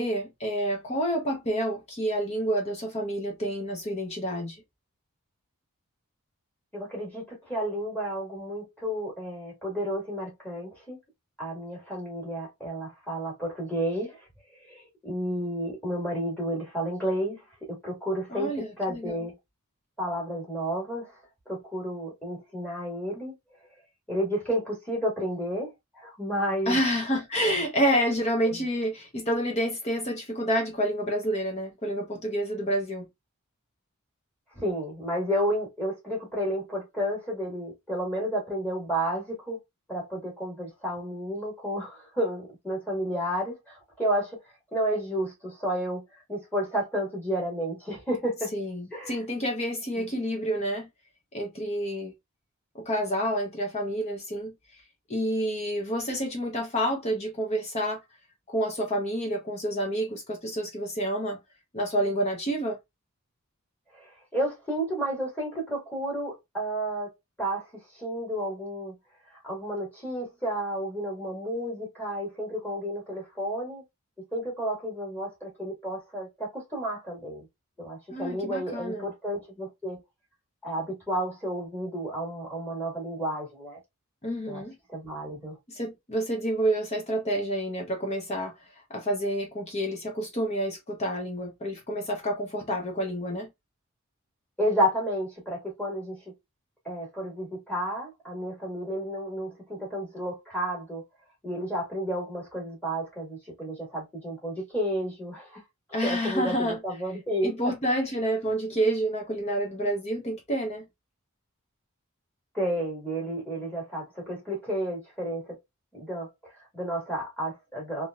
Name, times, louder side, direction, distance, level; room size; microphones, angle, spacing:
voice 1, 0.0-4.6 18.3-19.2 26.7-33.1 48.5-50.9 51.3-52.1 52.7-54.8 55.1-58.0 58.5-61.4 61.7-62.8 78.1-79.1 84.2-84.7 85.7-88.5 88.9-93.5 105.9-106.8 107.4-110.8, equal, 30° left, 0.8 m, -29 dB
voice 2, 6.7-11.0 11.4-14.2 14.6-19.3 20.0-21.1 21.5-23.3 24.1-26.8 28.5-28.6 34.5-39.6 39.9-44.4 44.7-48.5 48.9-49.2 50.0-50.1 63.9-67.1 67.4-69.0 69.3-73.8 74.3-77.5 77.8-80.0 80.6-83.8 84.5-84.6 84.9-85.6 94.6-96.2 96.9-101.0 101.4-105.6 106.0-107.7 112.5-115.6 115.9-118.1, equal, 10° left, 2.0 m, -31 dB
3.6 x 2.7 x 2.4 m
head